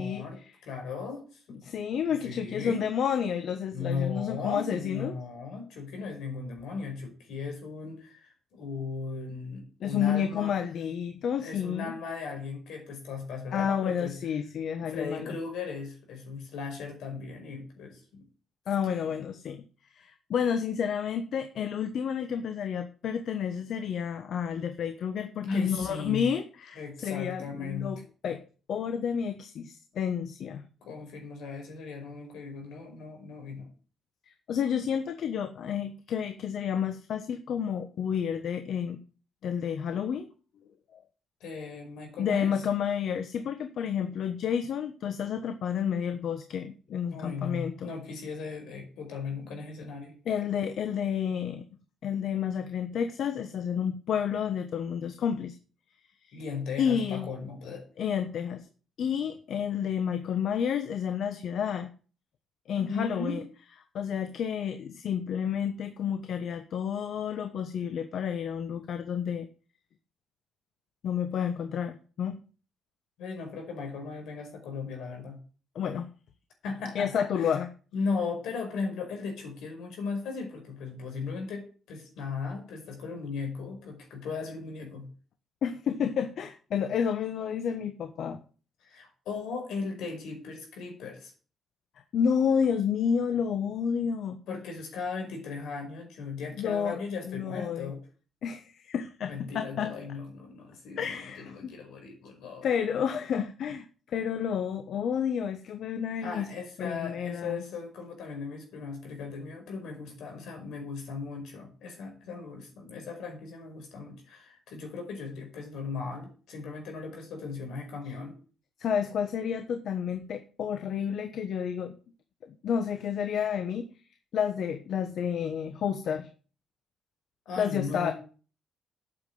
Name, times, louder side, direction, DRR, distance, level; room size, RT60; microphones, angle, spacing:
voice 1, 0.0-1.6 2.1-2.8 3.7-10.5 11.3-14.2 14.8-18.2 18.8-19.0 25.4-26.2 26.8-27.9 30.8-33.7 41.4-42.6 47.1-50.1 56.3-57.8 62.7-63.4 73.2-75.4 76.6-77.5 77.9-85.1 88.8-91.3 94.5-98.0 99.3-102.7 106.2-118.3 127.5-128.1, left 4 dB, 80° left, 3 dB, 5.2 m, -37 dB
voice 2, 1.5-5.1 9.8-11.9 13.5-15.4 18.7-19.6 19.9-28.4 28.7-30.6 34.5-39.0 39.4-40.3 42.2-47.9 50.2-51.6 52.0-55.5 56.2-56.4 56.8-57.3 58.0-58.7 59.0-61.9 62.7-63.4 63.9-69.5 71.0-72.4 75.7-76.1 76.9-77.7 85.6-88.4 92.1-94.4 96.6-97.0 97.2-97.9 98.4-99.9 101.0-101.7 102.6-106.5 106.8-107.6 118.8-122.0 122.4-123.9 124.3-126.3 127.6-128.1, left 8 dB, 65° left, 8 dB, 1.1 m, -30 dB
8.7 x 7.2 x 7.9 m, 0.38 s
cardioid pair, 90°, 0 cm